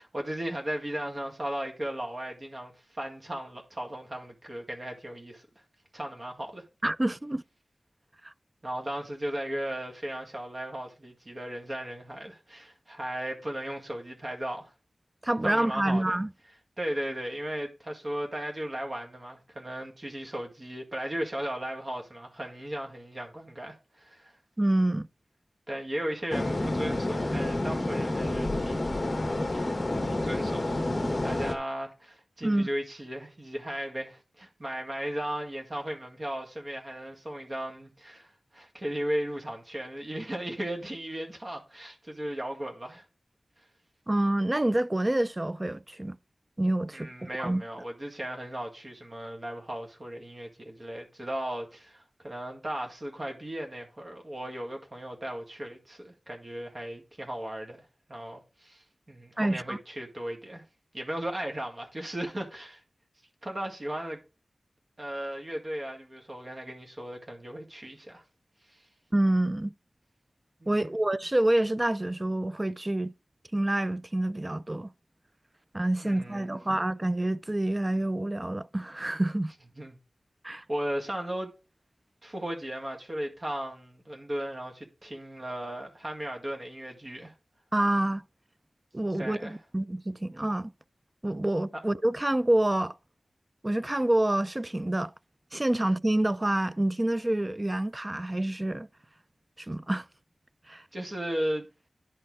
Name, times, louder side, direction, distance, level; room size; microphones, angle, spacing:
voice 1, 0.0-5.5 5.9-6.6 8.6-14.7 15.4-16.2 16.8-24.4 25.7-29.0 29.5-29.8 30.0-30.9 31.2-43.0 43.6-43.7 46.9-60.6 60.9-62.8 63.4-64.2 65.0-68.2 68.7-68.9 70.6-71.0 76.0-76.6 79.7-80.0 80.7-81.5 82.2-87.3 89.1-89.6 91.7-91.8 100.9-101.7, right 1 dB, 40° right, 1.8 m, -36 dB
voice 2, 6.8-7.4 8.2-8.3 15.2-16.3 24.6-25.1 32.4-32.7 44.1-46.2 46.6-47.6 59.4-59.8 69.1-69.7 70.7-73.1 73.5-74.9 75.7-79.5 80.4-80.6 87.7-88.2 88.9-90.7 91.2-93.0 93.6-95.1 95.5-98.9 99.7-100.0 100.7-100.8, right 1 dB, 25° right, 0.3 m, -27 dB
sound 1, 26.3-31.5, left 1 dB, 30° left, 1.3 m, -29 dB
10.0 x 4.2 x 4.7 m
wide cardioid pair, 95°, 0 cm